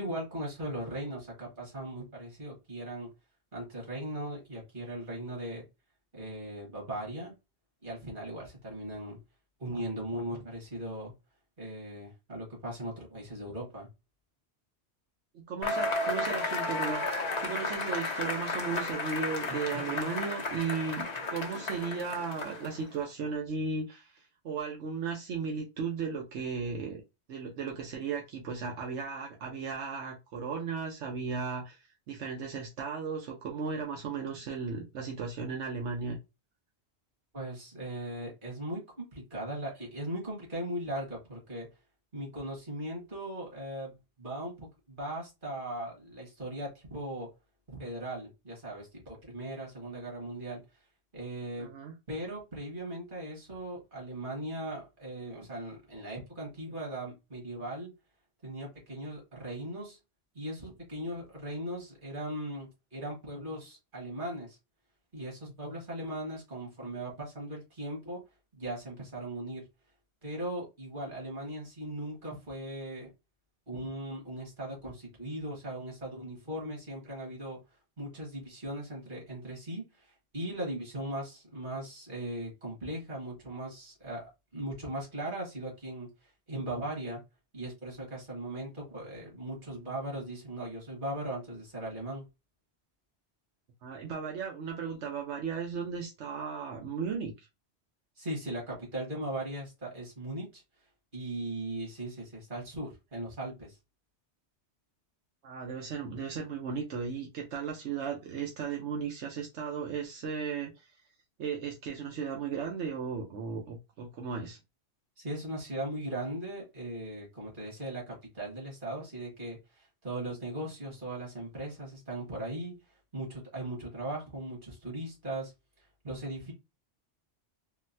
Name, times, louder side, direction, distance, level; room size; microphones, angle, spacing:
voice 1, 0.0-3.1 3.5-5.6 6.1-7.3 7.8-9.2 9.6-11.1 11.6-13.9 37.3-41.7 42.1-47.3 47.7-50.6 51.1-51.7 52.1-57.9 58.4-60.0 60.4-64.6 65.1-68.2 68.5-69.7 70.2-73.1 73.7-77.6 78.0-87.2 87.5-92.2 98.2-100.6 101.1-103.8 115.2-122.8 123.1-125.5 126.0-126.5, right 1 dB, 50° right, 1.8 m, -38 dB
voice 2, 15.3-27.0 27.3-36.2 51.6-51.9 93.8-97.5 105.4-110.9 111.4-114.6, right 5 dB, 85° right, 1.0 m, -36 dB
Cheering / Applause / Crowd, 15.6-22.9, left 2 dB, 45° left, 0.7 m, -33 dB
3.8 x 2.1 x 2.6 m
omnidirectional pair, 1.2 m